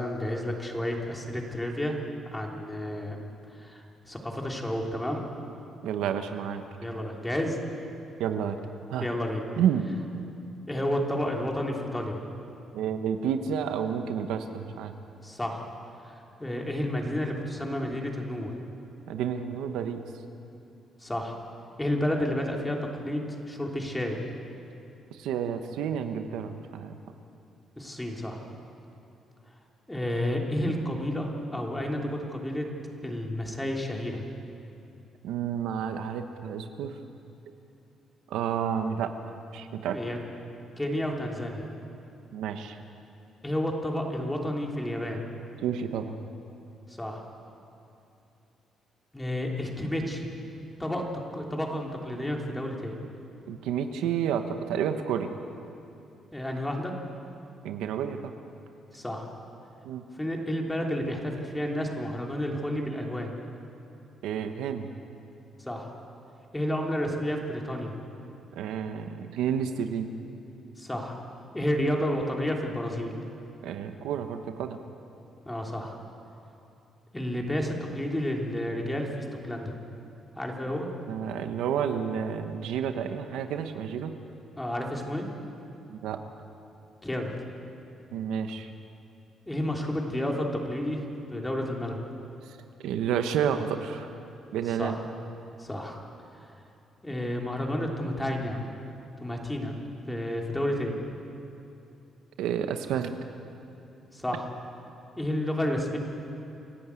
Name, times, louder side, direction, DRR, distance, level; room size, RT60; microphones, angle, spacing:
voice 1, 0.0-2.0 2.3-3.2 3.5-5.2 6.8-7.6 9.0-9.5 10.7-12.2 15.2-15.6 16.0-18.6 21.0-21.3 21.8-24.2 27.8-28.4 29.9-32.6 33.0-34.2 39.9-40.2 40.8-41.7 43.4-45.2 46.9-47.2 49.1-50.3 50.8-51.0 51.3-53.0 56.3-56.9 58.9-59.3 60.1-63.4 65.6-65.9 66.5-68.0 70.8-71.2 71.5-73.2 75.4-75.9 77.1-79.7 80.3-80.9 84.6-85.3 87.0-87.3 89.5-91.0 91.3-92.0 94.8-95.0 95.6-96.0 97.0-98.6 99.2-99.7 100.1-101.0 104.1-104.5 105.2-106.0, left 1 dB, 10° left, 0 dB, 3.2 m, -31 dB
voice 2, 5.8-6.6 8.2-8.6 8.9-9.1 9.6-9.9 12.7-14.9 19.1-20.0 25.1-26.9 35.2-36.9 38.3-40.0 42.3-42.8 45.6-46.2 53.5-55.3 57.6-58.2 59.8-60.1 64.2-64.9 68.5-70.1 73.6-74.8 81.1-84.1 85.9-86.2 88.1-88.7 92.8-94.1 94.5-94.9 102.4-103.2, right 8 dB, 90° right, 7 dB, 1.1 m, -30 dB
28.5 x 11.0 x 8.4 m, 2.7 s
cardioid pair, 90°, 0 cm